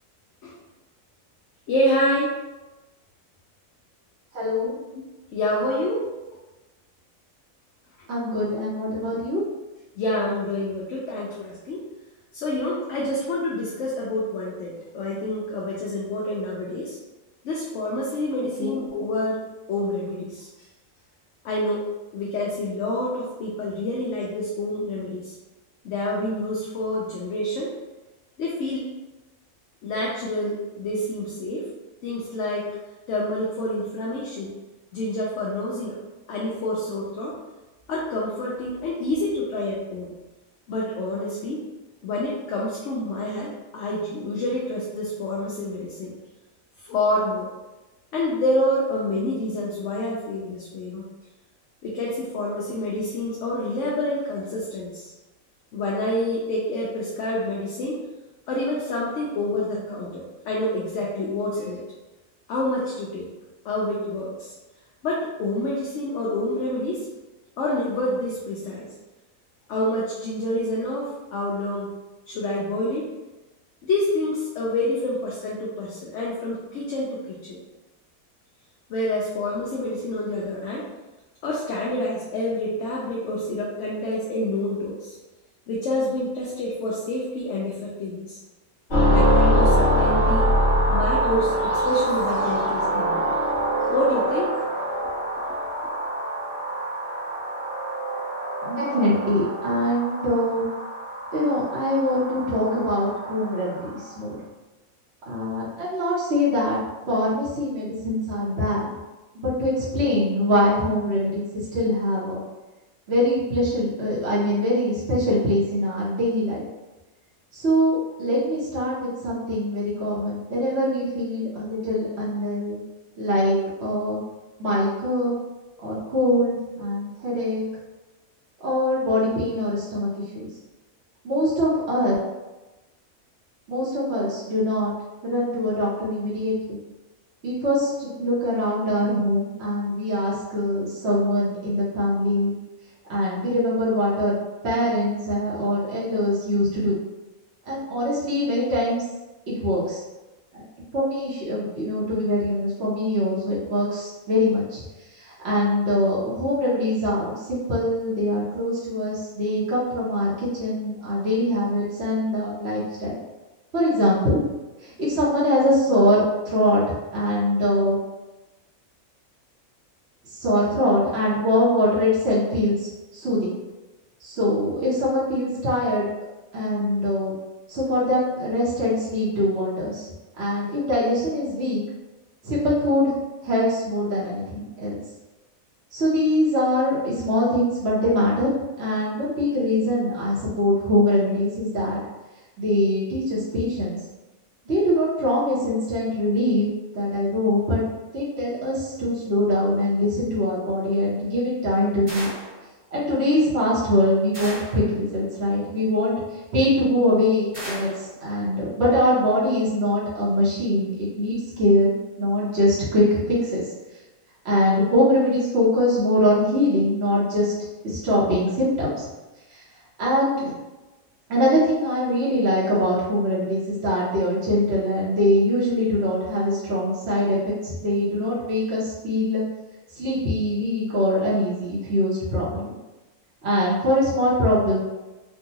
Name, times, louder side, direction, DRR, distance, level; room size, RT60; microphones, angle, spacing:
voice 1, 1.7-2.4 4.9-5.0 5.3-6.1 8.0-8.1 10.0-11.8 12.3-17.0 17.4-19.4 19.7-20.5 21.4-21.8 22.1-25.3 25.8-27.7 28.4-28.8 29.8-31.6 32.0-32.7 33.1-34.5 34.9-36.0 36.3-37.4 37.9-40.1 40.7-41.6 42.0-46.2 46.8-47.5 48.1-51.0 51.8-55.1 55.7-58.0 58.5-61.8 62.5-63.3 63.6-64.5 65.0-67.1 67.6-68.9 69.7-71.9 72.3-73.1 73.8-77.6 78.9-80.9 81.4-85.2 85.7-88.4 89.1-90.5 90.9-93.3 93.9-94.6, left 1 dB, 65° left, -4 dB, 0.9 m, -27 dB
voice 2, 4.3-4.8 8.1-9.4 18.6-18.8 98.6-100.6 101.3-104.3 105.3-106.8 107.0-108.8 109.3-112.4 113.1-116.6 117.5-122.8 123.2-124.2 124.6-125.3 125.8-127.6 128.6-130.5 131.2-132.1 133.7-134.9 135.2-136.8 137.4-142.5 143.1-144.4 144.6-146.9 147.7-149.0 149.5-150.0 150.5-150.6 150.9-154.8 155.1-163.2 163.7-164.4 164.8-168.0 170.3-173.6 174.2-176.1 176.5-177.3 177.7-180.1 180.4-181.8 182.4-183.1 183.4-185.0 185.9-188.5 188.8-192.0 192.6-194.0 194.7-196.7 196.9-197.8 198.1-202.3 202.9-206.2 206.5-213.6 214.4-217.5 217.8-219.1 219.5-219.6 220.0-220.5 221.3-229.4 229.9-232.7 233.4-234.8, left 1 dB, 55° right, -8 dB, 1.0 m, -23 dB
sound 1, 88.9-104.0, equal, 45° left, 1.2 m, -24 dB
sound 2, 202.1-202.6 204.3-204.9 207.5-208.1, equal, 25° right, 1.1 m, -34 dB
3.5 x 2.3 x 2.8 m, 1.1 s
omnidirectional pair, 1.5 m